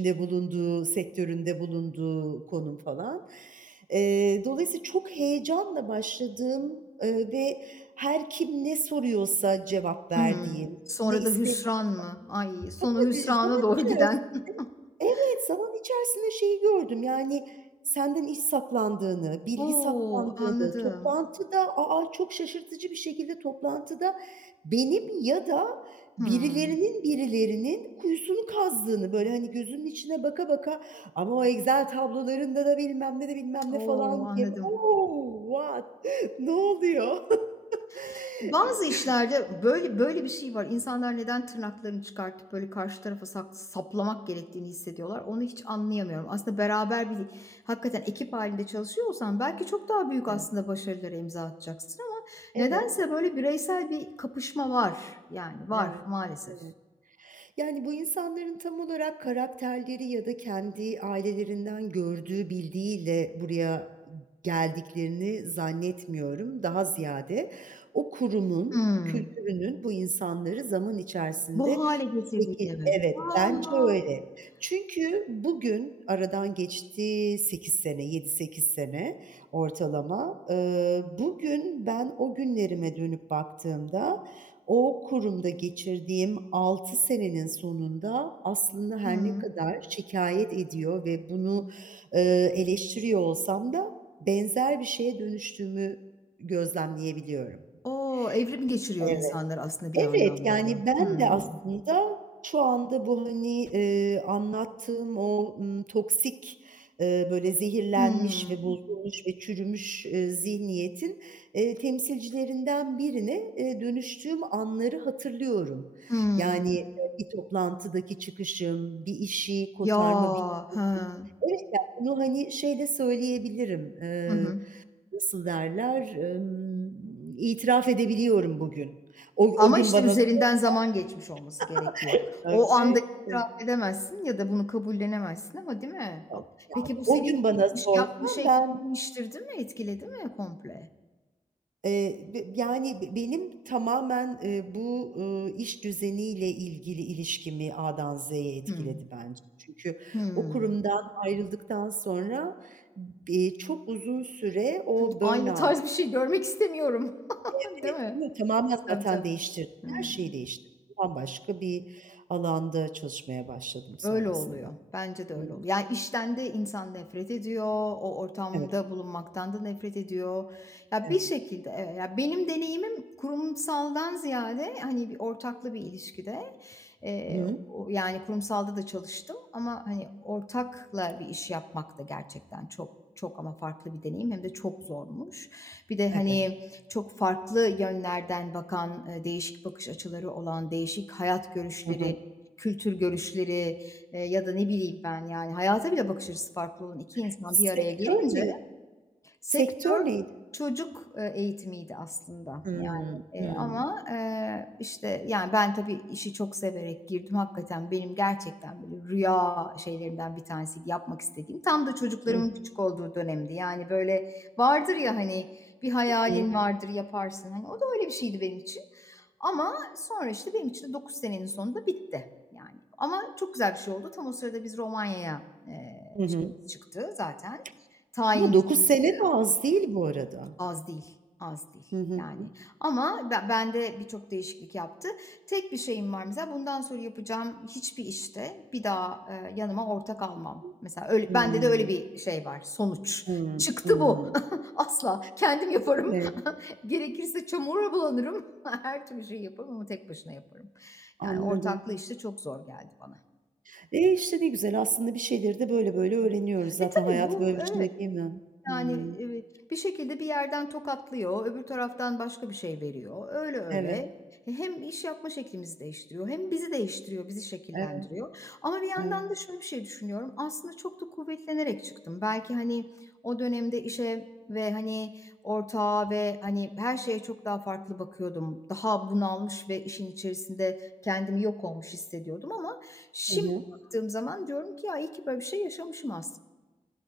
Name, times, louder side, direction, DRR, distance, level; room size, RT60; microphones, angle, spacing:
voice 1, 0.0-10.8 11.0-11.5 13.0-14.1 15.0-17.5 17.9-39.0 50.3-50.4 52.5-52.9 55.7-56.0 56.5-56.7 57.2-68.8 69.1-71.8 72.4-93.9 94.2-96.0 96.4-97.6 98.3-98.4 99.0-99.4 99.9-102.2 102.4-116.1 116.4-120.4 121.4-124.5 125.1-130.8 131.6-133.0 133.3-133.4 136.3-136.4 136.7-138.8 141.8-149.4 149.8-155.7 157.5-160.6 161.0-164.3 164.6-164.7 165.4-165.6 168.5-168.7 171.0-171.2 177.3-177.6 186.1-186.4 191.9-192.2 197.8-198.5 199.6-200.2 202.6-203.8 212.3-212.4 216.3-216.5 226.1-226.5 228.3-230.5 231.9-232.5 240.6-240.7 241.3-241.9 243.3-244.3 246.1-246.3 251.2-251.8 253.7-258.4 258.7-259.2 263.7-264.0 267.7-268.0 269.0-269.2 283.3-283.6, right 5 dB, 75° right, 12 dB, 0.6 m, -29 dB
voice 2, 10.2-14.2 14.6-14.7 19.6-21.1 26.2-26.7 33.7-34.7 38.1-56.6 68.7-69.2 71.5-73.9 89.0-89.5 97.8-101.5 108.0-108.6 116.1-116.8 119.8-121.3 124.3-124.6 129.6-132.1 132.5-133.0 133.3-136.4 136.7-137.3 137.7-140.9 148.7-149.0 150.1-150.7 155.2-158.2 158.9-159.3 159.8-160.3 164.0-182.9 183.2-192.1 192.6-198.6 199.4-200.1 200.6-222.7 223.0-227.6 228.1-228.6 229.0-229.2 230.6-231.1 231.4-231.8 232.2-250.4 250.8-253.2 256.8-257.9 258.7-259.4 259.7-264.1 264.5-272.9 273.2-283.5 283.9-286.4, left 1 dB, 20° left, 9 dB, 0.8 m, -31 dB
28.0 x 12.5 x 3.8 m, 1.3 s
wide cardioid pair, 80°, 14 cm